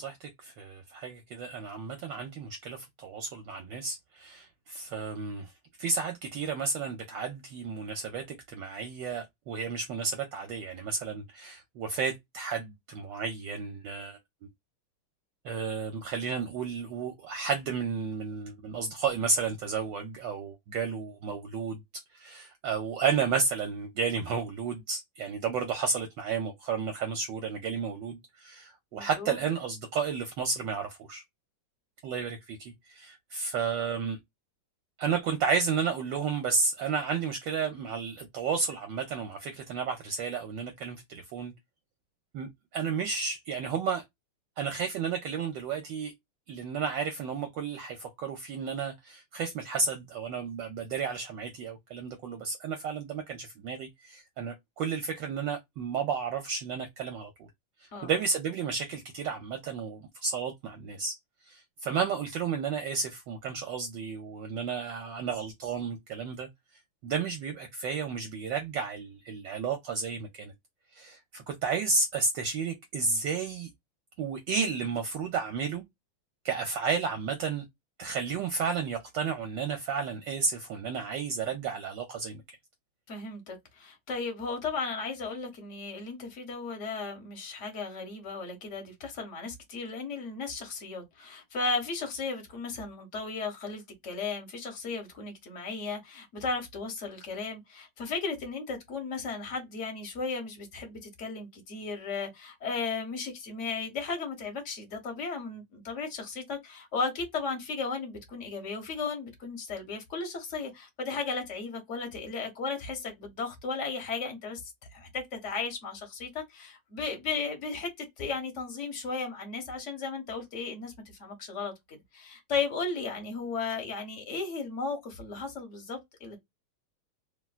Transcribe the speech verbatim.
نصيحتِك في في حاجة كده، أنا عامةً عندي مشكلة في التواصل مع الناس، فآمم، في ساعات كتيرة مثلًا بتعدّي مناسبات اجتماعية وهي مش مناسبات عادية، يعني مثلًا وفاة حد معيّن، آمم، خلّينا نقول و حد من من من أصدقائي مثلًا تزوّج أو جاله مولود، أو أنا مثلًا جالي مولود، يعني ده برضه حصلت معايا مؤخرًا من خمس شهور، أنا جالي مولود، وحتى الآن مبروك. أصدقائي اللي في مصر ما يعرفوش. الله يبارك فيكِ. فآمم، أنا كنت عايز إن أنا أقول لهم، بس أنا عندي مشكلة مع ال التواصل عامةً ومع فكرة إن أنا أبعت رسالة أو إن أنا أتكلم في التليفون. م أنا مش يعني هم أنا خايف إن أنا أكلمهم دلوقتي، لإن أنا عارف إن هم كل اللي هيفكروا فيه إن أنا خايف من الحسد أو أنا ب باداري على شمعتي أو الكلام ده كله، بس أنا فعلًا ده ما كانش في دماغي. أنا كل الفكرة إن أنا ما باعرفش إن أنا أتكلم على طول، وده آه. بيسبب لي مشاكل كتيرة عامةً وانفصالات مع الناس. فمهما قُلت لهم إن أنا آسف وما كانش قصدي وإن أنا أنا غلطان الكلام ده، ده مش بيبقى كفاية ومش بيرجّع ال العلاقة زي ما كانت. فكنت عايز أستشيرِك إزاي وإيه اللي المفروض أعمله كأفعال عامةً تخلّيهم فعلًا يقتنعوا إن أنا فعلًا آسف وإن أنا عايز أرجّع العلاقة زي ما كانت. فهمتك. طيب هو طبعًا أنا عايزة أقول لك إن اللي أنت فيه دوّة ده مش حاجة غريبة ولا كده، دي بتحصل مع ناس كتير، لإن الناس شخصيات. ففي شخصية بتكون مثلًا منطوية، قليلة الكلام، في شخصية بتكون اجتماعية، بتعرف توصّل الكلام. ففكرة إن أنت تكون مثلًا حد يعني شوية مش بتحب تتكلم كتير، آآ مش اجتماعي، دي حاجة ما تعيبكش، ده طبيعة من طبيعة شخصيتك، وأكيد طبعًا في جوانب بتكون إيجابية وفي جوانب بتكون سلبية في كل شخصية. فدي حاجة لا تعيبك ولا تقلقك ولا تحسّسك بالضغط ولا أي حاجة، أنت بس ت محتاج تتعايش مع شخصيتك ب ب بحتّة يعني تنظيم شوية مع الناس، عشان زي ما أنت قُلت إيه، الناس ما تفهمكش غلط وكده. طيب قُل لي يعني هو يعني إيه الموقف اللي حصل بالضبط اللي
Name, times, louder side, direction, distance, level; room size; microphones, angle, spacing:
voice 1, 0.0-5.5 5.8-14.2 15.4-31.2 32.0-34.2 35.0-41.5 42.3-44.0 44.6-46.1 46.5-57.5 57.8-61.2 61.4-66.5 67.0-70.5 70.9-73.7 74.2-75.8 76.4-77.7 78.0-82.6, right 5 dB, 75° right, 1.1 m, -32 dB
voice 2, 28.9-29.4 57.9-58.1 83.1-120.9 121.2-126.4, left 4 dB, 45° left, 1.0 m, -35 dB
3.4 x 2.5 x 2.3 m
omnidirectional pair, 2.4 m